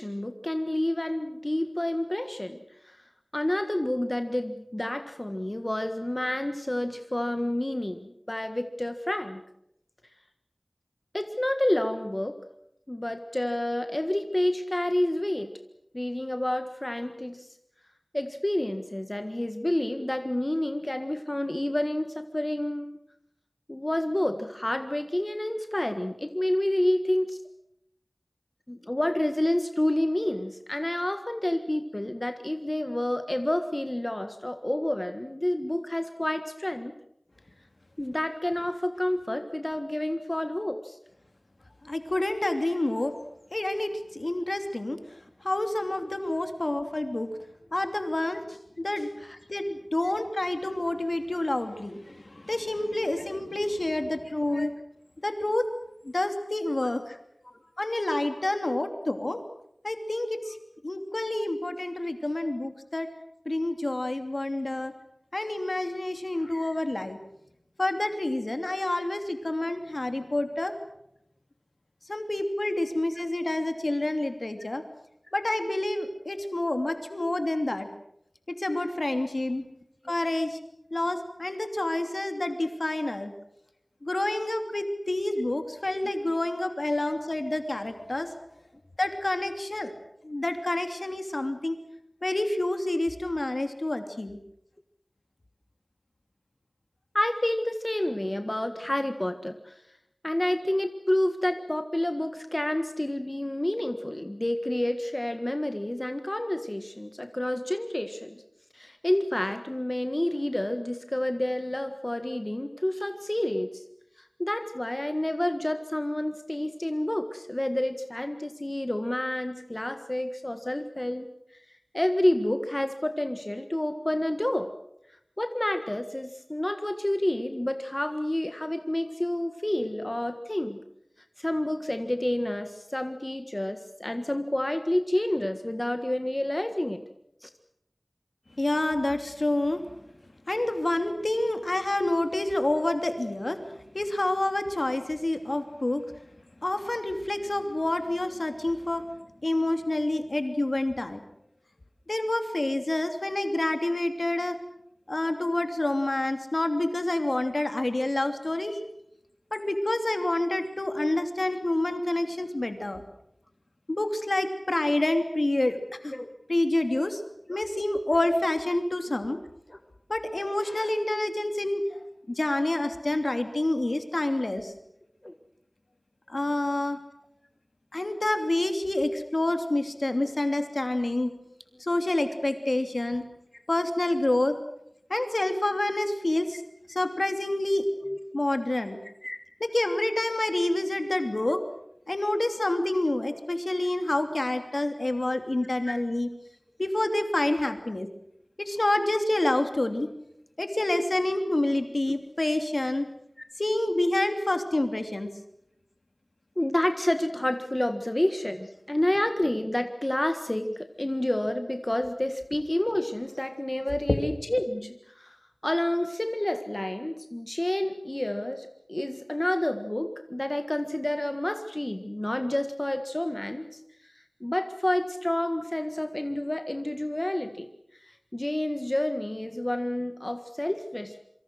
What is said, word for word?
book can leave a deeper impression. Another book that did that for me was Man's Search for Meaning by Viktor Frank. It's not a long book, but uh, every page carries weight. Reading about Frank's experiences and his belief that meaning can be found even in suffering was both heartbreaking and inspiring. It made me rethink what resilience truly means. And I often tell people that if they were ever feel lost or overwhelmed, this book has quite strength that can offer comfort without giving false hopes. I couldn't agree more. It- And it's interesting how some of the most powerful books are the ones that they don't try to motivate you loudly. They simply simply share the truth. The truth does the work. On a lighter note, though, I think it's equally important to recommend books that bring joy, wonder, and imagination into our life. For that reason, I always recommend Harry Potter. Some people dismisses it as a children literature, but I believe it's more, much more than that. It's about friendship, courage, loss, and the choices that define us. Growing up with these books felt like growing up alongside the characters. That connection, that connection is something very few series to manage to achieve. I feel the same way about Harry Potter. And I think it proves that popular books can still be meaningful. They create shared memories and conversations across generations. In fact, many readers discover their love for reading through such series. That's why I never judge someone's taste in books, whether it's fantasy, romance, classics, or self help. Every book has potential to open a door. What matters is not what you read, but how you how it makes you feel or think. Some books entertain us, some teach us, and some quietly change us without even realizing it. Yeah, that's true. And one thing I have noticed over the year is how our choices i- of books often reflects of what we are searching for emotionally at given time. There were phases when I gravitated uh, towards romance, not because I wanted ideal love stories, but because I wanted to understand human connections better. Books like Pride and Pre- Prejudice may seem old fashioned to some, but emotional intelligence in Jane Austen writing is timeless. Uh, and the way she explores mister misunderstanding, social expectation, personal growth, and self awareness feels surprisingly modern. Like every time I revisit that book, I notice something new, especially in how characters evolve internally before they find happiness. It's not just a love story, it's a lesson in humility, patience, seeing behind first impressions. That's such a thoughtful observation. And I agree that classic endure because they speak emotions that never really change. Along similar lines, Jane Eyre is another book that I consider a must read, not just for its romance, but for its strong sense of individu- individuality. Jane's journey is one of self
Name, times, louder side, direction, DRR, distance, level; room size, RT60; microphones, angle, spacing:
voice 1, 0.0-3.0 3.3-9.4 11.1-12.4 12.9-15.5 15.9-17.5 18.1-22.9 23.7-27.4 28.7-36.9 38.0-41.0 49.2-49.4 50.0-50.1 54.0-54.1 54.5-54.7 80.0-80.1 97.1-99.7 100.2-108.4 108.7-113.8 114.2-121.3 121.9-124.7 125.4-130.8 131.4-137.0 137.4-137.5 166.1-166.3 167.5-167.6 169.7-169.8 173.1-173.2 175.2-175.3 188.0-188.2 189.2-189.4 195.8-196.0 206.6-215.4 215.6-223.8 224.4-227.7 228.0-231.2, left 1 dB, 35° left, 7 dB, 1.6 m, -29 dB
voice 2, 41.8-43.1 43.5-45.0 45.4-47.3 47.7-48.4 48.8-49.1 49.5-54.7 55.2-55.7 56.0-57.2 57.8-59.4 59.8-60.6 60.8-63.1 63.4-64.9 65.3-67.2 67.8-70.8 72.1-74.8 75.3-77.9 78.6-79.6 80.1-80.6 80.9-83.3 84.0-88.3 89.0-89.9 90.2-91.8 92.2-94.4 138.6-139.8 140.5-143.6 143.9-146.0 146.6-149.0 149.4-151.2 152.1-154.5 155.1-158.8 159.5-163.0 163.9-165.8 166.0-166.1 166.5-167.2 167.5-169.4 170.1-171.8 172.3-174.7 176.3-177.0 177.9-181.3 181.8-183.2 183.7-184.6 185.1-186.6 186.9-187.9 188.3-189.0 189.6-191.6 192.1-196.3 196.8-198.1 198.6-200.1 200.6-203.1 203.6-205.3 214.1-214.2, left 1 dB, 70° left, 6 dB, 2.8 m, -28 dB
27.0 x 24.5 x 6.4 m, 0.78 s
wide cardioid pair, 45°, 0 cm